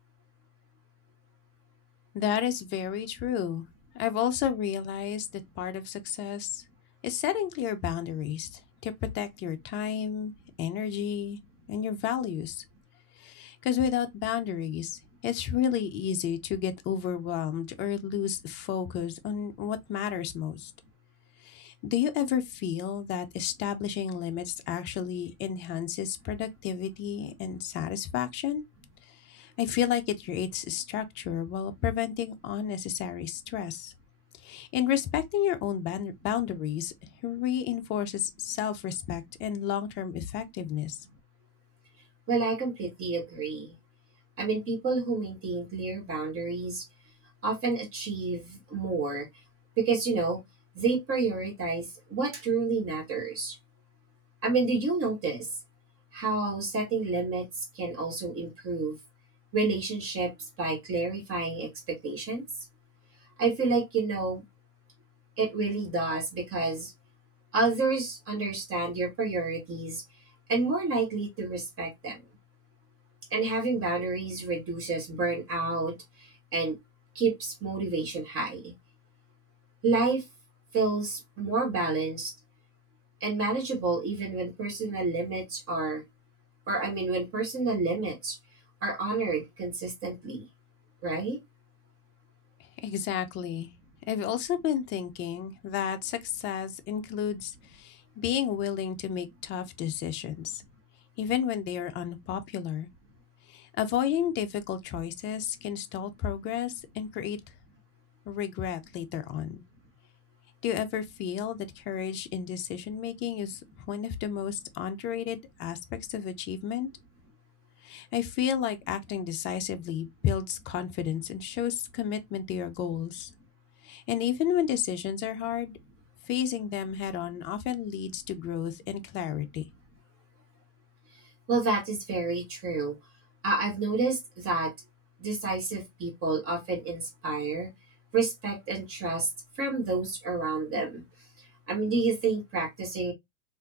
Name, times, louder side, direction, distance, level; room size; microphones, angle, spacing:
voice 1, 2.1-3.7 3.9-6.6 7.0-10.3 10.6-11.4 11.7-12.6 13.2-20.7 21.4-28.6 29.1-33.9 34.4-36.9 37.2-41.0 92.8-93.7 94.1-100.6 101.2-102.9 103.5-107.4 108.3-109.6 110.6-113.6 113.9-116.9 117.8-123.3 123.8-125.8 126.3-129.7, left 9 dB, 25° left, 0.4 m, -31 dB
voice 2, 42.3-43.8 44.4-46.8 47.4-49.3 49.8-50.4 50.7-53.6 54.4-55.5 56.1-57.5 57.7-59.0 59.5-60.3 60.6-62.5 63.4-64.4 65.4-66.9 67.5-70.0 70.5-72.2 73.3-76.8 77.1-78.7 79.8-80.2 80.7-82.3 83.2-86.0 86.7-88.4 88.8-90.5 91.0-91.4 131.5-132.9 133.4-134.7 135.2-137.7 138.1-139.3 139.6-141.0 141.7-143.1, right 3 dB, 30° right, 1.6 m, -29 dB
3.5 x 2.5 x 2.7 m
hypercardioid pair, 120°, 44 cm